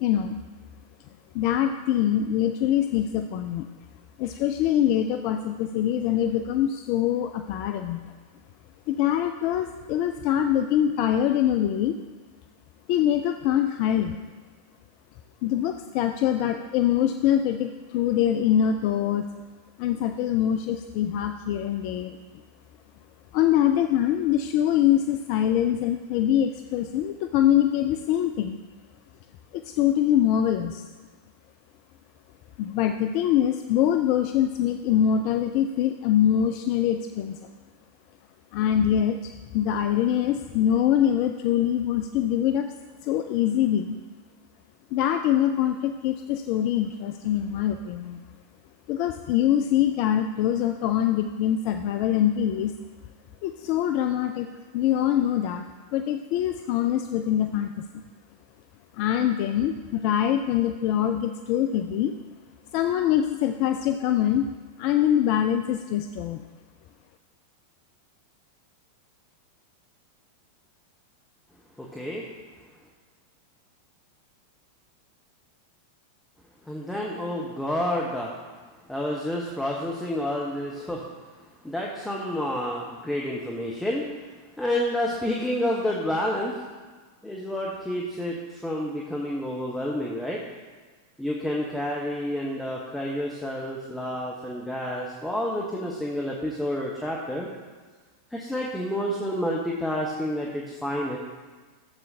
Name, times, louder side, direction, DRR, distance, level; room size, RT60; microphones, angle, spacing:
voice 1, 0.0-0.4 1.3-3.7 4.2-8.0 8.9-11.9 12.9-14.2 15.4-19.3 19.8-22.2 23.3-28.6 29.5-30.8 32.6-37.4 38.5-42.7 43.0-44.0 44.9-48.2 48.9-52.7 53.4-55.6 55.9-58.0 59.0-62.1 62.7-64.5 64.8-66.5, left 10 dB, 45° left, 7 dB, 0.4 m, -24 dB
voice 2, 71.8-72.3 76.7-78.3 78.9-81.1 81.6-84.0 84.6-86.6 87.2-90.4 91.2-97.5 98.3-101.2, left 1 dB, 5° left, -3 dB, 1.0 m, -29 dB
13.0 x 7.5 x 2.8 m, 1.4 s
figure-of-eight pair, 90°, 0 cm